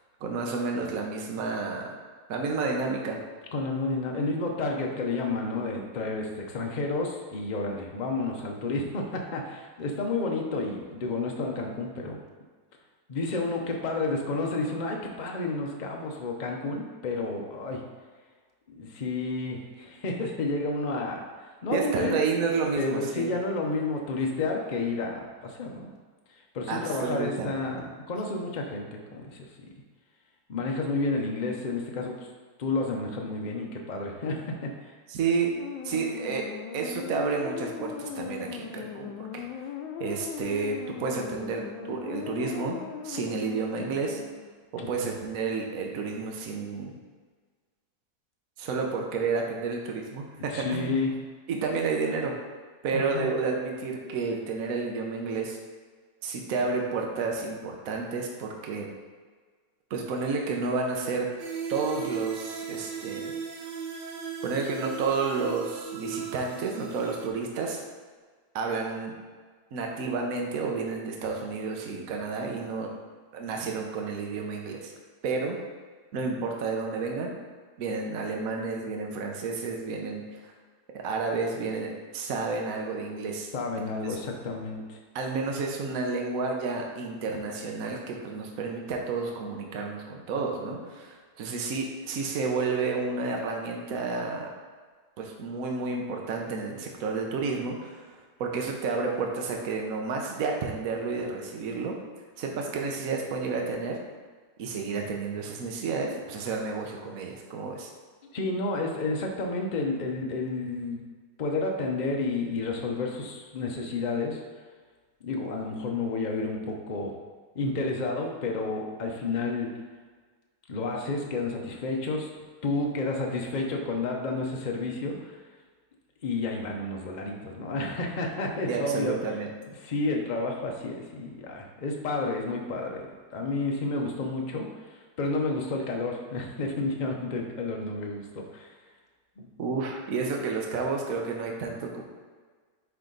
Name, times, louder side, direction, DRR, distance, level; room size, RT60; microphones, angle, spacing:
voice 1, 0.2-1.9 2.3-3.2 21.7-23.3 26.7-27.6 35.1-35.5 35.8-36.4 36.7-39.4 40.0-42.8 43.0-44.2 44.7-47.0 48.6-51.0 51.5-52.3 52.8-55.6 56.2-58.9 59.9-61.4 61.7-63.3 64.4-67.8 68.5-69.2 69.7-72.9 73.3-74.9 75.2-75.6 76.1-77.3 77.8-80.4 80.9-83.5 85.1-94.5 95.2-102.0 102.4-104.0 104.6-107.9 128.7-129.5 139.6-142.0, right 4 dB, 55° right, 1 dB, 1.2 m, -31 dB
voice 2, 3.5-12.2 13.1-17.8 18.7-22.1 22.8-25.9 26.5-29.5 30.5-32.3 32.6-34.9 44.8-44.9 50.4-51.2 52.9-53.3 83.5-85.0 108.3-111.0 111.4-114.4 115.2-117.1 117.5-119.7 120.7-122.3 122.6-125.4 126.2-129.2 129.8-134.7 135.2-138.7 139.4-139.5, left 3 dB, 70° left, 1 dB, 0.4 m, -31 dB
sound 1, 35.6-44.5, left 8 dB, 85° left, 1.4 m, -39 dB
sound 2, 61.4-67.3, right 6 dB, 75° right, 1.5 m, -37 dB
9.3 x 3.4 x 3.9 m, 1.5 s
omnidirectional pair, 2.0 m